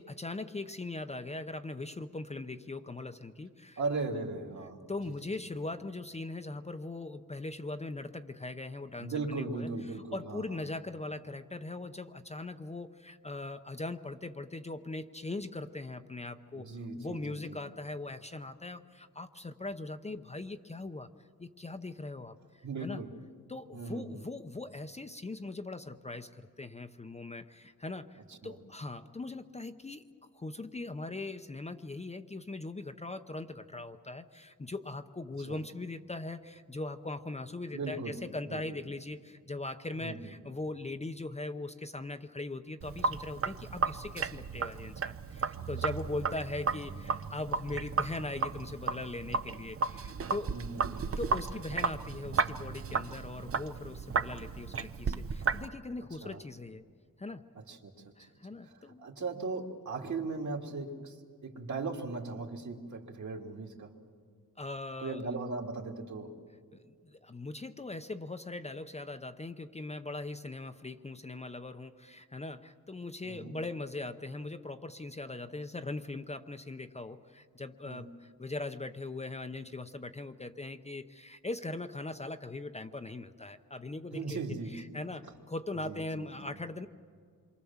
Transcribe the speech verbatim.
अचानक ही एक सीन याद आ गया, अगर आपने विश्वरूपम फ़िल्म देखी हो कमल हसन की, अरे, अरे, अरे! तो हाँ। तो जी, जी, मुझे जी। शुरुआत में जो सीन है जहाँ पर वो पहले शुरुआत में नर्तक दिखाए गए हैं, वो डांसर बने बिल्कुल, हुए हैं बिल्कुल, और बिल्कुल। हाँ, पूरी हाँ। नज़ाकत वाला कैरेक्टर है और जब अचानक वो अ, अज़ान पढ़ते-पढ़ते जो अपने चेंज करते हैं अपने आप को, जी, वो जी, जी, जी। म्यूज़िक आता है, वो एक्शन आता है, आप सरप्राइज़ हो जाते हैं कि भाई ये क्या हुआ? ये क्या देख रहे हो आप? है ना? बिल्कुल। तो हुँ, वो हुँ, हुँ। वो वो ऐसे सीन्स मुझे बड़ा सरप्राइज़ करते हैं फ़िल्मों में, है ना? अच्छा। तो हाँ, तो मुझे लगता है कि खूबसूरती हमारे सिनेमा की यही है कि उसमें जो भी घट रहा हो तुरंत घट रहा होता है, जो आपको अच्छा। गूज़बम्प्स भी देता है, जो आपको आँखों में आँसू भी देता है। बिल्कुल, जैसे कंतारा ही बिल्कुल। देख लीजिए, जब आखिर में हुँ, हुँ। वो लेडी जो है वो उसके सामने आके खड़ी होती है, तो आप ये सोच रहे होते हैं कि अब इससे कैसे निपटेगा ये इंसान? तो जब वो बोलता है कि अब मेरी बहन आएगी तुमसे बदला लेने के लिए, तो हुँ, हुँ। तो उसकी बहन आती है उसकी बॉडी के अंदर और वो फिर उससे बदला लेती है उस लड़की से। तो देखिए कितनी अच्छा। खूबसूरत चीज़ है ये, है ना? अच्छा, अच्छा, अच्छा, है ना? तो अच्छा। अच्छा, तो आखिर में मैं आपसे एक स एक डायलॉग सुनना चाहूँगा किसी फ आपके फ़ेवरेट मूवीज़ का। अ कोई एक डायलॉग अगर आप बता देते तो अ, मुझे तो ऐसे बहुत सारे डायलॉग्स याद आ जाते हैं क्योंकि मैं बड़ा ही सिनेमा फ्रीक हूँ, सिनेमा लवर हूँ, है ना? तो मुझे हुँ, बड़े मज़े आते हैं, मुझे प्रॉपर सीन्स याद आ जाते हैं। जैसे रन फ़िल्म का आपने सीन देखा हो, जब अ, हुँ। विजय राज बैठे हुए हैं, अंजन श्रीवास्तव बैठे हैं, वो कहते हैं कि इस घर में खाना साला कभी भी टाइम पर नहीं मिलता है। अब इन्हीं को देख जी, लीजिए, जी, जी। है ना? खुद तो जी, नहाते हैं जी, म जी। आठ आठ दिन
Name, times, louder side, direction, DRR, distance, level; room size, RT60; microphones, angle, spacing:
voice 1, 0.0-3.8 4.2-4.3 4.9-16.7 16.9-21.1 21.4-23.0 23.5-30.0 30.3-50.5 51.2-56.8 57.2-57.4 58.2-59.1 64.6-65.3 66.7-84.4 84.7-86.9, left 2 dB, 20° left, 8 dB, 0.7 m, -40 dB
voice 2, 3.8-4.8 5.1-5.3 9.0-10.6 16.5-17.6 22.6-23.1 23.7-24.2 28.3-28.5 35.4-35.6 37.7-38.2 38.5-38.8 39.9-40.3 45.5-45.6 46.0-46.1 50.5-51.1 56.2-56.4 57.5-58.1 58.6-61.2 61.4-63.9 65.0-66.3 73.2-73.6 77.8-78.0 84.1-84.7 85.8-86.6, right 3 dB, 55° right, 2 dB, 2.6 m, -38 dB
Sink (filling or washing), 42.8-55.7, right 5 dB, 40° right, 0.7 m, -34 dB
27.5 x 24.0 x 7.3 m, 2.1 s
wide cardioid pair, 125°, 34 cm